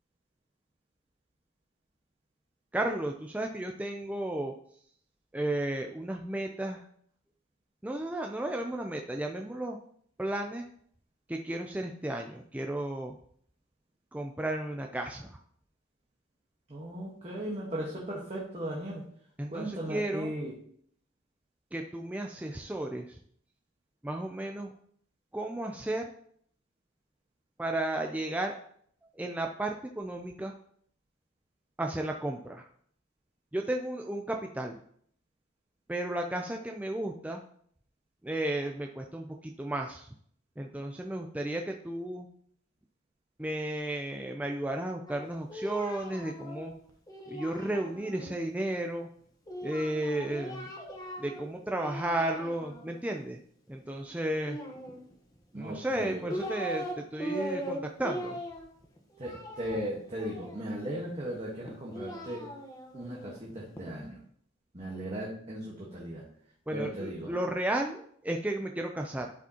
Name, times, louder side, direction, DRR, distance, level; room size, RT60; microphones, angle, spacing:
voice 1, 2.7-4.5 5.3-6.8 7.8-9.8 10.2-10.7 11.3-13.2 14.1-15.4 19.4-20.3 21.7-23.2 24.0-24.7 25.3-26.1 27.6-28.6 29.2-30.5 31.8-32.7 33.5-34.8 35.9-37.4 38.2-40.1 40.6-42.3 43.4-46.7 47.3-49.1 49.6-50.7 51.2-53.4 53.7-54.6 55.5-58.4 66.7-69.3, right 1 dB, 5° right, 2 dB, 0.3 m, -33 dB
voice 2, 16.7-19.0 19.5-20.5 55.5-56.5 59.2-62.5 62.9-64.2 64.7-66.2 66.7-67.3, right 1 dB, 30° right, -4 dB, 1.2 m, -37 dB
Singing, 45.1-48.3 49.5-51.5 51.8-53.0 54.4-55.4 55.9-56.9 57.2-60.9 61.6-63.9, equal, 20° left, 1.0 m, -40 dB
11.5 x 5.0 x 2.8 m, 0.64 s
head